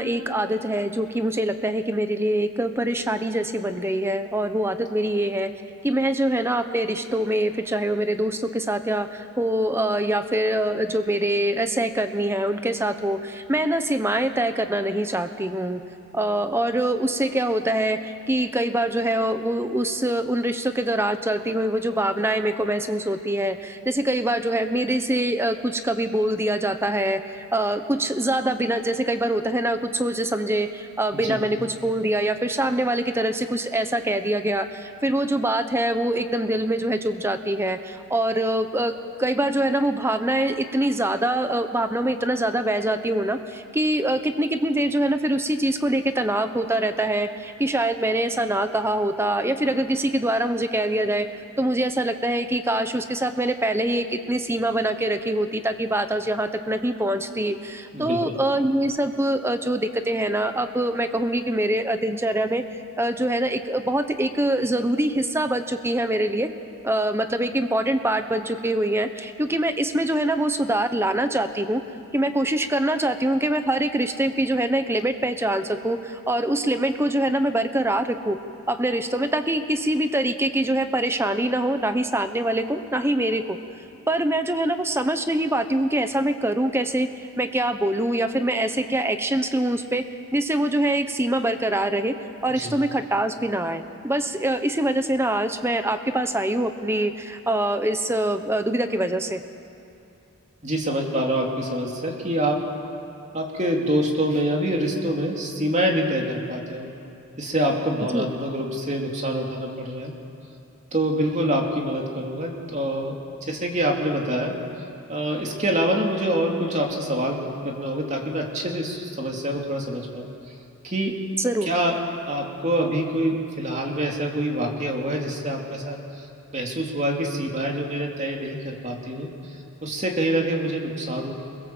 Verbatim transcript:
एक आदत है जो कि मुझे लगता है कि मेरे लिए एक परेशानी जैसी बन गई है, और वो आदत मेरी ये है कि मैं जो है ना अपने रिश्तों में, फिर चाहे वो मेरे दोस्तों के साथ या हो अ, या फिर अ, जो मेरे सहकर्मी हैं उनके साथ हो, मैं ना सीमाएं तय करना नहीं चाहती हूँ। अ, और उससे क्या होता है कि कई बार जो है वो उस उन रिश्तों के दौरान चलती हुई वो जो भावनाएं मेरे को महसूस होती है, जैसे कई बार जो है मेरे से अ, कुछ कभी बोल दिया जाता है, अ, कुछ ज़्यादा बिना, जैसे कई बार होता है ना कुछ सोचे समझे अ, बिना जी, मैंने कुछ बोल दिया, या फिर सामने वाले की तरफ से कुछ ऐसा कह दिया गया, फिर वो जो बात है वो एकदम दिल में जो है चुभ जाती है। और अ, अ, कई बार जो है ना वो भावनाएं इतनी ज़्यादा अ, भावनाओं में इतना ज़्यादा बह जाती हूँ ना कि अ, कितनी कितनी देर जो है ना फिर उसी चीज़ को लेके तनाव होता रहता है कि शायद मैंने ऐसा ना कहा होता, या फिर अगर किसी के द्वारा मुझे कह दिया जाए तो मुझे ऐसा लगता है कि काश उसके साथ मैंने पहले ही एक इतनी सीमा बना के रखी होती ताकि बात आज यहाँ तक नहीं पहुँचती। तो बिल्कुल। अ, ये सब अ, जो दिक्कतें हैं ना, अब मैं कहूँगी कि मेरे अ, दिनचर्या में अ, जो है ना एक बहुत एक ज़रूरी हिस्सा बन चुकी है मेरे लिए, अ, मतलब एक इम्पॉर्टेंट पार्ट बन चुकी हुई हैं, क्योंकि मैं इसमें जो है ना वो सुधार लाना चाहती हूँ, कि मैं कोशिश करना चाहती हूँ कि मैं हर एक रिश्ते की जो है ना एक लिमिट पहचान सकूँ, और उस लिमिट को जो है ना मैं बरकरार रखूँ अपने रिश्तों में, ताकि किसी भी तरीके की जो है परेशानी ना हो, ना ही सामने वाले को ना ही मेरे को। पर मैं जो है ना वो समझ नहीं पाती हूँ कि ऐसा मैं करूँ कैसे, मैं क्या बोलूँ, या फिर मैं ऐसे क्या एक्शंस लूँ उस पे, जिससे वो जो है एक सीमा बरकरार रहे और रिश्तों जी। में खटास भी ना आए। बस अ, इसी वजह से ना आज मैं आपके पास आई हूँ अपनी अ, इस अ, दुविधा की वजह से। जी, समझ पा रहा हूँ आपकी समस्या कि आप आपके दोस्तों में या भी रिश्तों में सीमाएँ नहीं तय कर पाते हो, जिससे आपको जी। भावनात्मक रूप से नुकसान उठाना पड़ रहा है। तो बिल्कुल आपकी मदद करूँगा। तो जैसे कि आपने बताया अ, इसके अलावा ना मुझे और कुछ आपसे सवाल करना होगा ताकि मैं अच्छे से इस समस्या को थोड़ा समझ पाऊँ कि ज़रूर। क्या आपको अभी कोई फ़िलहाल में ऐसा कोई वाक़या हुआ है जिससे आपको ऐसा महसूस हुआ कि सीमाएँ जो मैं तय नहीं कर पाती हूँ, उससे कहीं न कहीं मुझे नुकसान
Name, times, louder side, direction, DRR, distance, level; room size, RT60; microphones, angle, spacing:
voice 1, 0.0-5.5 5.8-15.8 16.1-51.3 51.6-66.5 66.8-71.8 72.1-78.4 78.7-83.6 84.1-87.1 87.4-90.0 90.3-92.1 92.4-99.4 108.1-108.3 121.4-121.7, right 1 dB, 10° right, 9 dB, 1.0 m, -24 dB
voice 2, 100.6-102.6 103.3-106.9 107.4-110.1 110.9-114.6 115.1-120.5 120.8-121.2 121.6-122.0 122.3-131.3, right 1 dB, 30° right, 0 dB, 2.9 m, -26 dB
27.5 x 21.5 x 7.7 m, 2.8 s
head